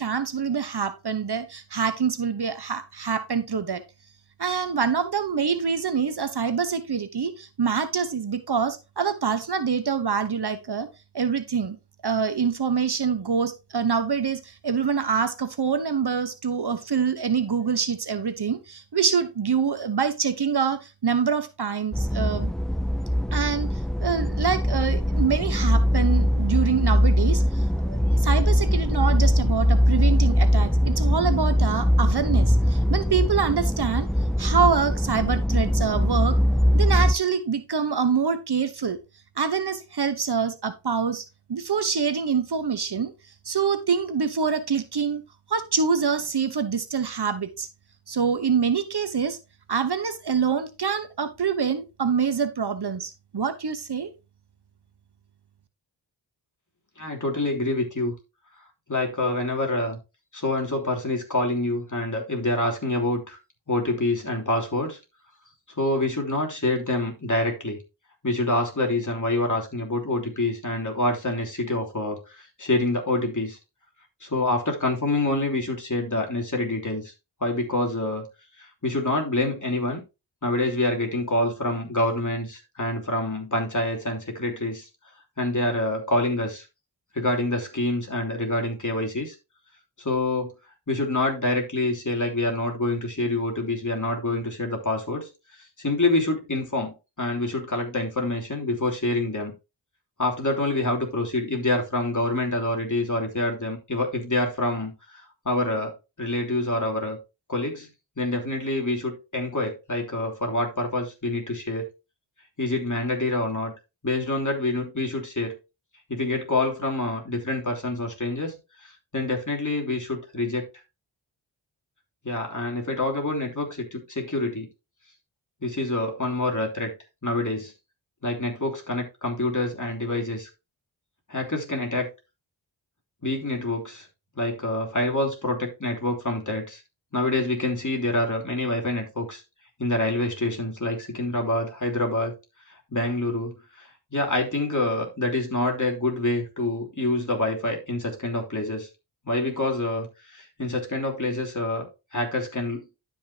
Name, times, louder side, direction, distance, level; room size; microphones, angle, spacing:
voice 1, 0.0-3.8 4.4-10.9 11.1-11.8 12.0-22.5 23.3-34.1 34.4-36.4 36.7-39.0 39.4-43.1 43.4-45.2 45.5-47.7 48.1-49.4 49.7-54.1, right 6 dB, 55° right, 1.1 m, -25 dB
sound 1, 21.9-37.1, equal, ahead, 0.4 m, -21 dB
voice 2, 57.0-58.1 58.9-60.0 60.3-63.4 63.7-65.0 65.8-67.8 68.2-73.6 74.2-77.1 77.4-78.2 78.6-80.0 80.4-84.9 85.4-86.6 87.1-89.4 90.0-90.5 90.9-95.3 95.6-99.5 100.2-107.2 107.5-107.9 108.2-111.9 112.6-113.7 114.0-115.5 116.1-118.5 118.8-120.7 122.2-124.7 125.6-126.9 127.2-127.7 128.2-130.5 131.3-132.1 133.2-134.1 134.3-136.8 137.1-139.4 139.8-142.3 142.7-148.9 149.2-152.9, left 2 dB, 40° left, 3.2 m, -26 dB
12.0 x 5.4 x 2.8 m
cardioid pair, 40°, 48 cm